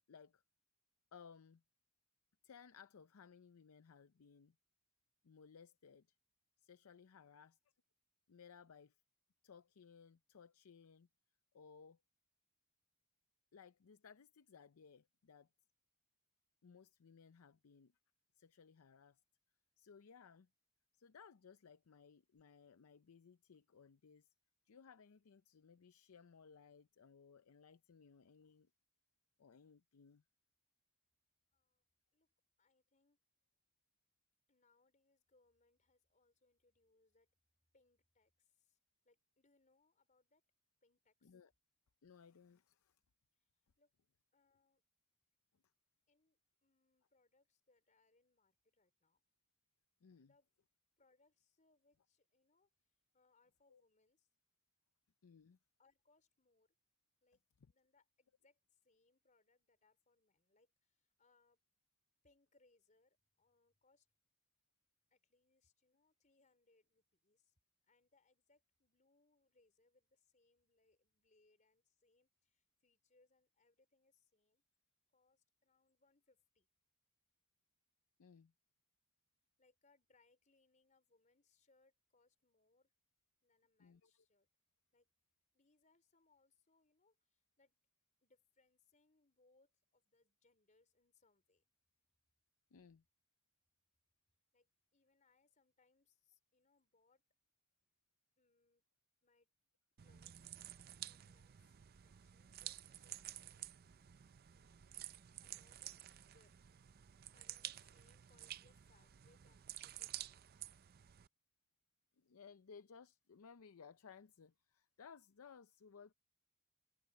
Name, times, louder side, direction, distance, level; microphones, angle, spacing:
voice 1, 0.1-0.4 1.1-1.6 2.4-4.6 5.2-6.2 6.6-7.6 8.3-9.0 9.4-11.1 11.5-12.0 13.5-15.5 16.6-17.9 18.3-19.2 19.8-20.5 20.9-24.3 24.6-28.7 29.4-30.2 41.2-41.5 42.0-43.0 50.0-50.3 53.7-53.8 55.2-55.6 57.6-57.7 78.2-78.5 83.8-84.1 92.7-93.0 112.2-116.1, left 6 dB, 75° left, 0.5 m, -61 dB
voice 2, 31.5-31.9 32.1-32.3 32.6-33.2 34.5-37.3 37.7-38.8 39.0-40.4 40.8-41.4 43.8-43.9 44.3-44.8 46.1-49.2 50.2-50.5 51.0-52.7 53.1-54.3 55.8-56.7 57.2-57.4 57.7-61.6 62.2-64.1 65.1-67.5 67.9-74.6 75.1-76.7 79.6-82.9 83.4-84.5 84.9-85.1 85.5-87.8 88.2-91.6 94.5-97.2 98.4-98.8 99.2-99.5 100.0-100.6 101.0-101.8 102.0-104.1 104.4-104.8 105.4-106.6 107.2-110.4, left 3 dB, 35° left, 4.1 m, -76 dB
sound 1, 100.0-111.3, right 13 dB, 45° right, 0.4 m, -52 dB
head